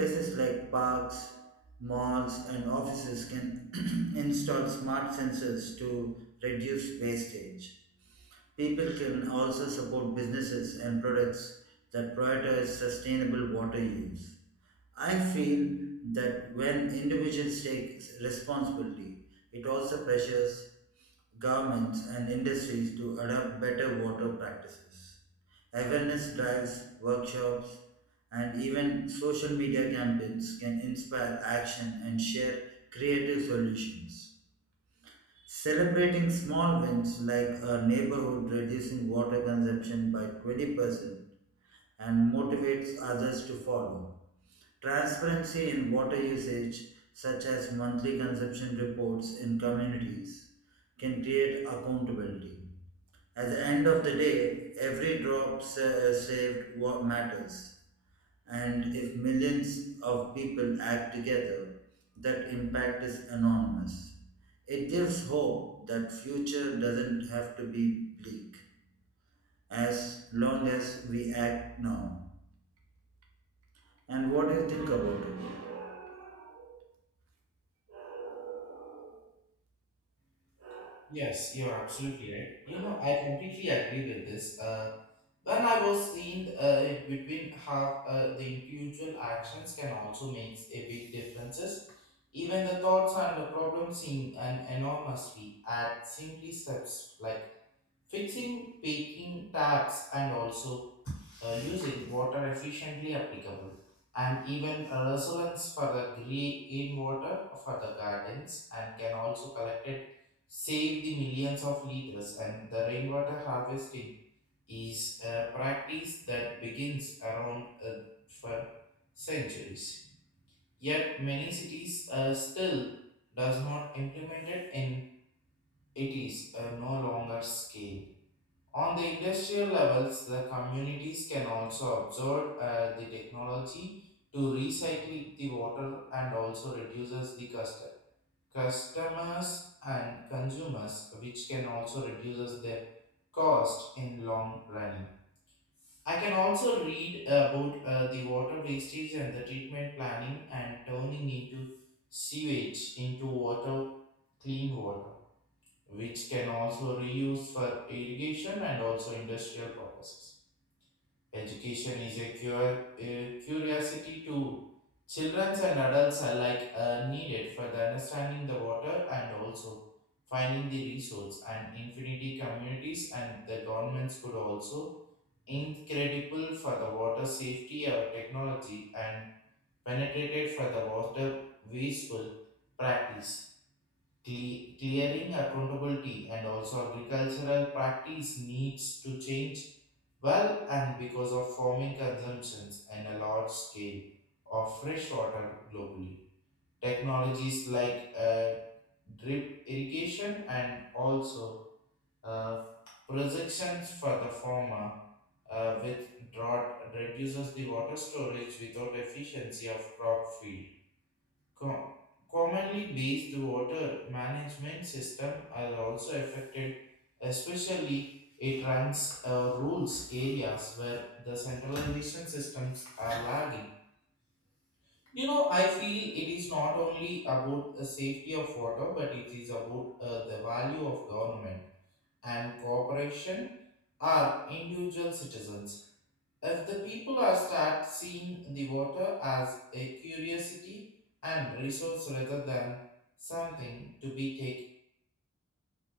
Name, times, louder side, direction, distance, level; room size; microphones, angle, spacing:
voice 1, 0.0-1.5 1.8-7.7 8.6-11.6 11.9-14.3 15.0-19.2 19.5-20.6 21.3-25.1 25.7-27.8 28.3-34.3 35.4-41.2 42.0-44.1 44.8-46.9 47.2-50.4 51.0-52.7 53.4-57.7 58.5-61.7 62.2-64.1 64.7-68.6 69.7-72.3 74.1-76.7 77.9-79.3 80.6-81.1 81.8-81.9 82.7-83.0, right 4 dB, 70° right, 0.5 m, -32 dB
voice 2, 81.1-85.0 85.4-91.8 92.3-97.4 98.1-100.9 101.3-103.8 104.1-110.0 110.5-114.1 114.7-118.0 118.4-118.7 119.2-120.0 120.8-123.0 123.4-125.0 125.9-128.0 128.7-134.0 134.3-137.9 138.5-142.9 143.3-145.1 146.0-151.7 152.1-154.0 154.4-155.1 155.9-160.3 161.3-164.6 165.1-169.8 170.3-174.9 175.5-179.3 179.8-182.3 182.8-183.4 184.2-189.6 190.2-194.0 194.5-196.1 196.8-198.6 199.1-201.6 202.2-202.7 203.1-205.0 205.4-210.6 211.6-211.9 212.3-216.8 217.2-218.1 218.4-223.7 225.1-231.6 232.2-233.5 234.0-235.8 236.4-240.9 241.2-242.8 243.2-244.6, left 1 dB, 90° left, 1.3 m, -34 dB
2.3 x 2.2 x 3.0 m
head